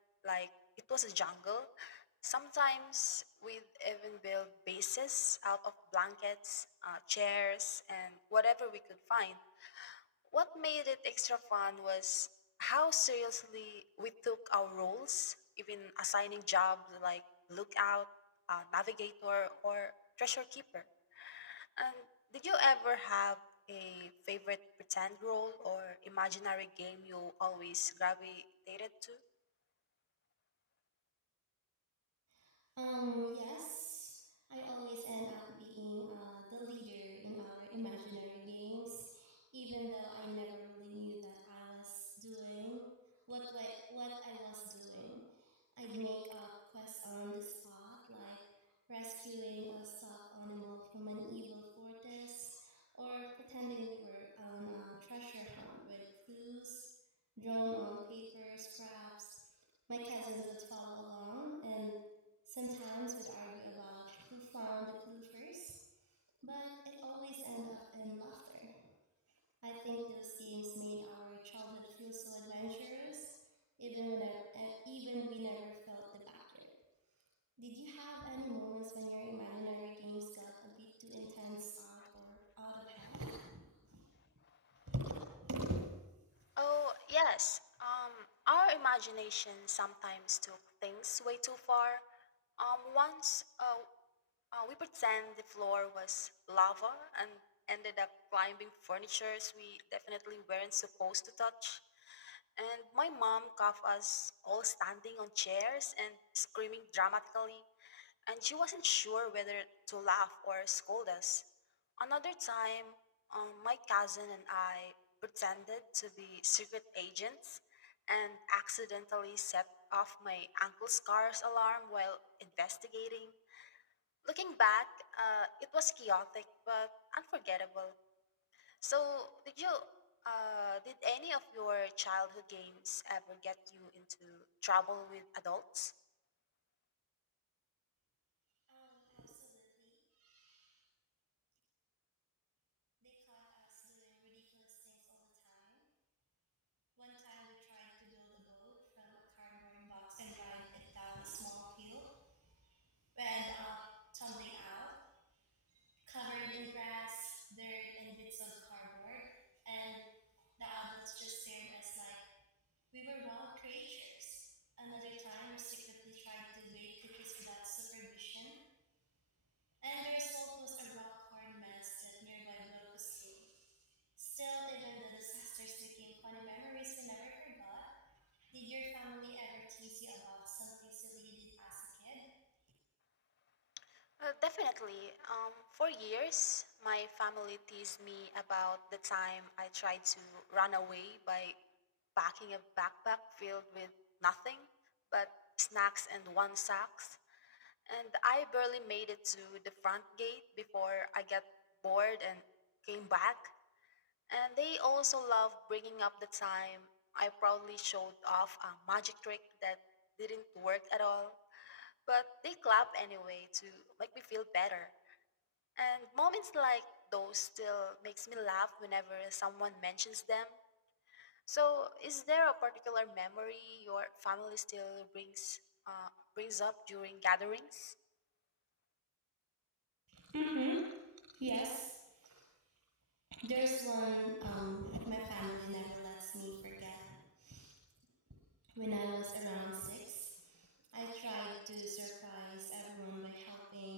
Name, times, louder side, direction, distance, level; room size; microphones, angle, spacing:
voice 1, 0.9-8.8 9.1-10.0 10.3-12.3 12.6-17.2 17.5-18.1 18.5-19.9 20.2-20.8 21.2-22.1 22.3-23.4 23.7-24.6 24.9-29.2 86.6-92.0 92.6-93.9 94.5-97.4 97.7-101.8 102.1-111.4 112.0-112.9 113.3-114.9 115.4-119.7 119.9-123.7 124.2-127.9 128.8-129.3 129.6-129.9 130.2-135.9 184.2-191.5 192.2-193.9 194.2-194.7 195.1-195.3 195.6-197.2 197.6-201.4 201.8-202.4 202.9-203.4 204.3-206.9 207.1-209.8 210.2-214.9 215.8-216.8 217.1-220.5 221.2-225.6 225.9-226.1 226.4-227.9, left 7 dB, 50° left, 0.8 m, -37 dB
voice 2, 32.3-56.8 57.4-62.0 62.5-68.9 69.6-73.5 73.8-76.7 77.6-84.1 84.8-85.9 86.7-86.9 138.7-140.8 143.0-145.8 147.0-152.8 153.2-155.0 155.7-160.0 160.4-162.2 162.9-164.4 164.8-168.6 169.8-173.9 174.2-182.2 230.1-232.5 233.3-237.8 238.6-243.9, right 1 dB, 85° right, 7.2 m, -46 dB
28.0 x 21.0 x 6.7 m
head